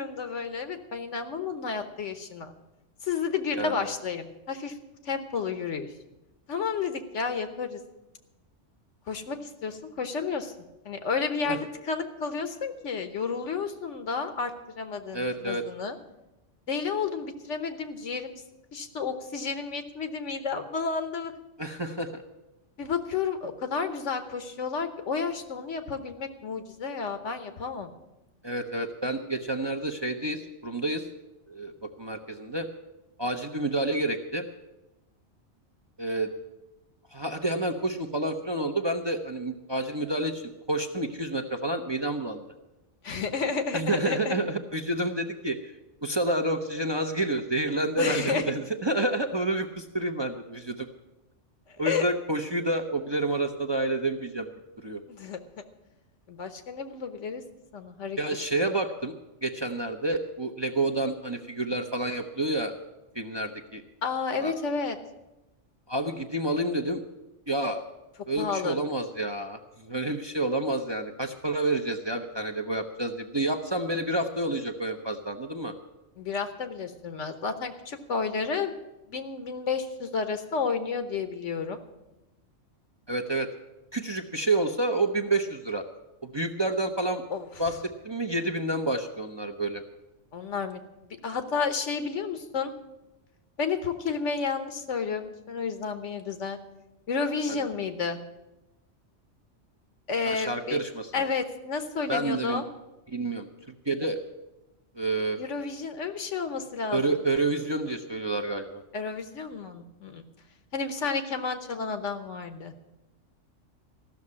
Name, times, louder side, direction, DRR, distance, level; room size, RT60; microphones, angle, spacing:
voice 1, 0.0-2.5 3.0-4.8 5.0-5.9 6.5-7.8 9.1-10.5 10.8-16.0 16.7-18.3 18.7-21.3 22.8-27.9 43.0-44.3 48.0-48.4 51.8-52.1 55.1-55.6 56.3-57.4 57.7-58.2 64.0-65.0 68.4-68.8 76.2-78.8 79.1-81.8 87.3-87.5 90.3-90.8 91.2-92.7 93.6-96.6 97.1-98.2 100.1-100.8 101.1-102.6 105.4-107.1 108.9-110.2 110.7-112.7, left 5 dB, 75° left, 8 dB, 1.4 m, -31 dB
voice 2, 3.5-3.9 11.4-11.6 15.1-15.6 21.6-22.2 28.4-31.1 31.5-32.7 33.2-34.4 36.0-36.3 37.1-42.4 43.7-45.7 46.0-50.9 51.8-54.5 54.8-55.0 58.2-59.1 59.4-62.7 63.1-63.8 64.3-64.5 65.9-67.0 67.5-67.8 68.3-75.7 83.1-83.5 83.9-85.8 86.2-87.2 87.6-87.7 88.0-89.8 97.5-97.6 100.2-101.1 102.1-102.6 103.1-103.5 103.9-104.2 105.0-105.4 106.9-108.8, right 2 dB, 25° right, 3 dB, 0.7 m, -29 dB
14.5 x 6.5 x 9.6 m, 0.99 s
omnidirectional pair, 1.3 m